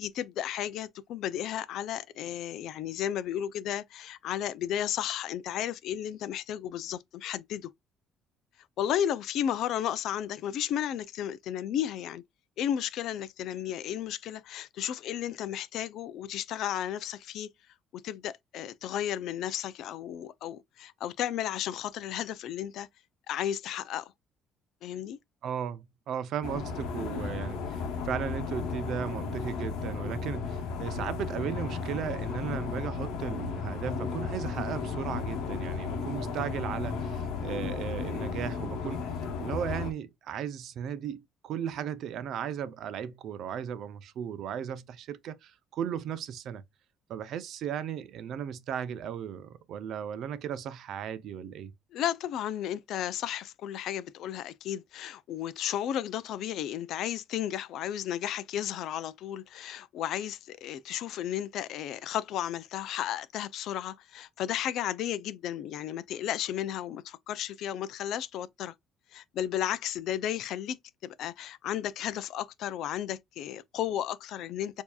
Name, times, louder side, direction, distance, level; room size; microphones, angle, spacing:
voice 1, 0.0-7.7 8.8-12.2 12.6-17.5 17.9-22.9 23.3-24.1 24.8-25.2 51.9-68.7 69.1-70.8 71.0-74.8, left 10 dB, 55° left, 0.4 m, -33 dB
voice 2, 25.4-39.1 39.4-46.6 47.1-51.7, right 8 dB, 50° right, 0.5 m, -36 dB
sound 1, 26.4-39.9, left 5 dB, 75° left, 0.9 m, -34 dB
6.9 x 2.8 x 2.3 m
cardioid pair, 175°, 0 cm